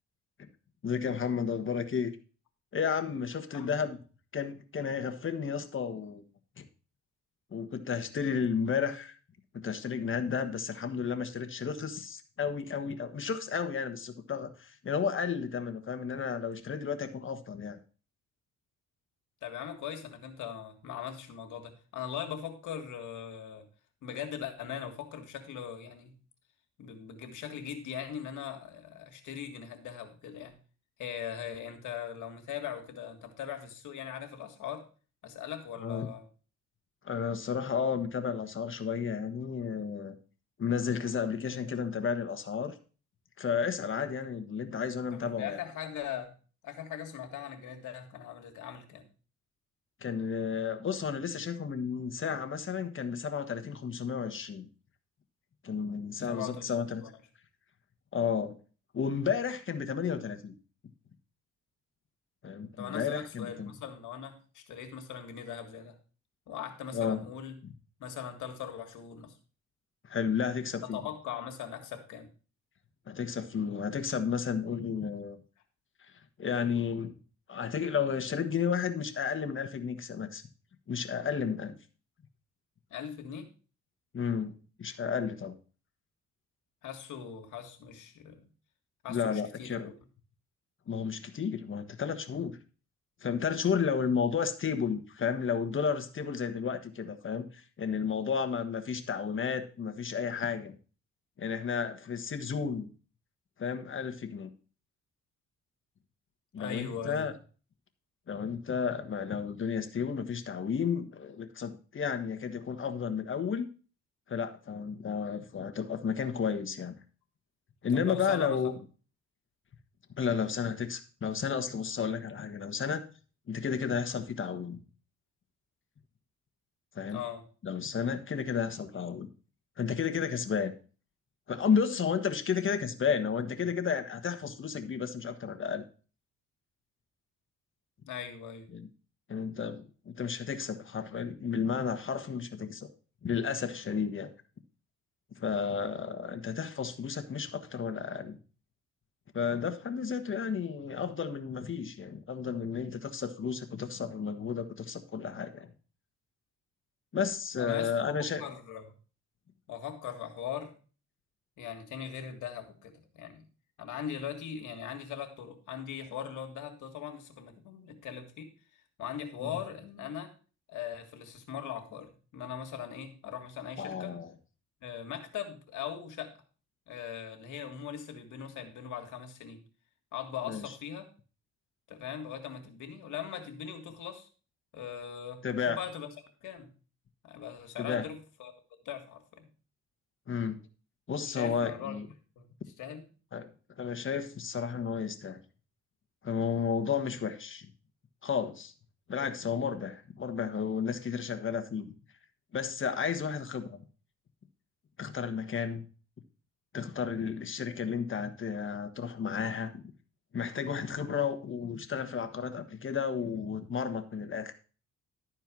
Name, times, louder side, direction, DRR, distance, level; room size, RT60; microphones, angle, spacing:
voice 1, 0.8-2.2 2.7-4.0 4.3-6.2 6.6-6.7 7.5-9.1 9.5-17.8 35.8-36.1 37.0-40.1 40.6-42.7 43.4-45.6 50.0-54.7 55.6-57.0 58.1-58.6 58.9-60.5 62.4-63.7 66.9-67.2 70.1-71.1 73.1-75.4 76.4-77.1 77.5-80.4 80.9-81.8 84.1-85.5 89.1-89.9 90.9-92.6 93.2-100.7 101.4-102.9 103.6-104.5 106.5-107.3 108.3-113.7 114.3-117.0 117.8-118.7 120.2-123.0 123.5-124.8 126.9-127.2 127.6-129.3 129.8-130.7 131.5-135.8 138.7-138.9 139.3-142.9 143.2-144.3 145.3-148.4 149.3-155.7 157.1-158.4 169.4-169.5 173.8-174.3 180.5-180.6 185.4-185.8 187.8-188.1 190.3-190.6 191.1-192.1 193.3-193.5 193.8-195.4 196.2-197.7 198.2-198.7 199.1-201.9 202.5-203.8 205.0-205.9 206.7-209.8 210.3-214.5, left 6 dB, 40° left, 6 dB, 1.3 m, -32 dB
voice 2, 3.5-3.9 19.4-23.7 24.0-26.1 26.8-30.6 31.0-34.8 35.2-36.3 45.1-46.3 46.6-49.1 56.2-57.1 62.8-66.0 66.5-67.5 68.0-69.4 70.9-72.3 82.9-83.5 86.8-88.5 89.0-89.8 106.6-107.3 117.9-118.6 127.1-127.4 138.1-138.7 157.6-158.9 159.7-160.7 161.6-163.4 163.8-168.5 169.0-170.3 170.7-174.1 174.8-176.3 176.9-179.6 180.1-181.1 181.9-184.3 184.7-186.1 186.4-186.7 187.2-188.5 188.9-189.5 191.4-192.0 192.4-192.5 192.8-193.1, left 9 dB, 85° left, 5 dB, 1.8 m, -40 dB
12.0 x 4.6 x 6.1 m, 0.38 s
cardioid pair, 90°, 30 cm